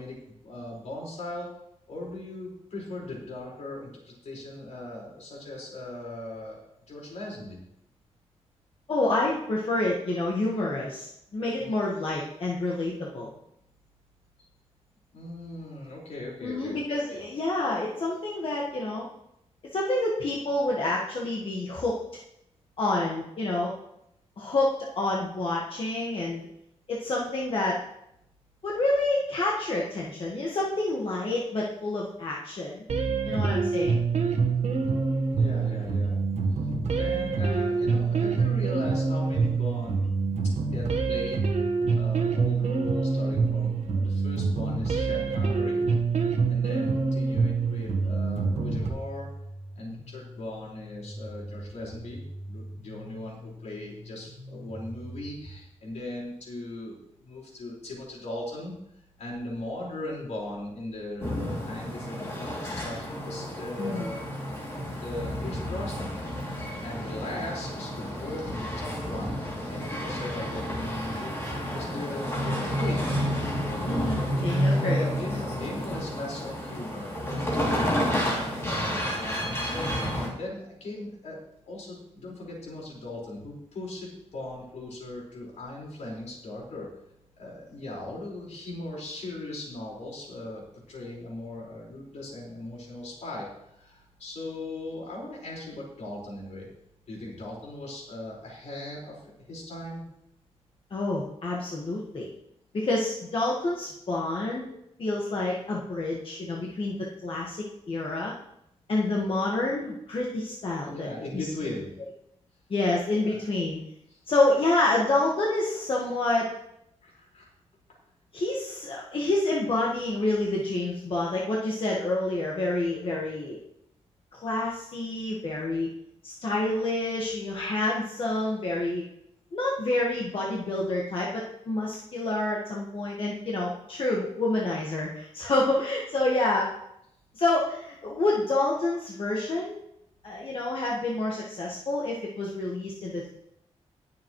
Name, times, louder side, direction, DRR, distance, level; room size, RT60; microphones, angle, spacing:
voice 1, 0.0-1.5 1.9-6.6 6.9-7.6 11.6-11.7 15.1-17.2 33.2-33.6 35.3-36.2 36.6-36.7 37.0-40.0 40.6-41.4 41.9-45.9 46.5-49.3 49.7-58.8 59.2-64.2 64.9-66.1 66.8-73.2 74.6-81.4 81.7-86.9 87.4-96.7 97.1-100.0 110.8-111.9 113.2-113.4 114.1-114.2 117.0-117.5, left 2 dB, 80° left, -4 dB, 4.9 m, -38 dB
voice 2, 8.9-13.3 16.4-19.1 19.7-22.0 22.8-23.7 24.4-26.5 26.9-27.8 28.6-32.8 33.2-34.0 63.8-64.1 73.8-75.0 100.9-102.3 102.7-104.7 105.0-107.6 107.9-108.3 108.9-111.1 111.3-111.4 112.7-113.8 114.3-116.5 118.3-123.6 124.3-125.9 126.2-129.0 129.5-136.7 137.3-139.8 140.2-143.2, left 2 dB, 50° left, -3 dB, 1.6 m, -28 dB
sound 1, 32.9-48.9, right 4 dB, 70° right, 1.5 m, -26 dB
sound 2, 48.7-55.6, equal, 10° right, 2.7 m, -43 dB
sound 3, 61.2-80.3, equal, 25° left, 2.8 m, -30 dB
20.0 x 7.3 x 3.2 m, 0.78 s
wide cardioid pair, 175°, 12 cm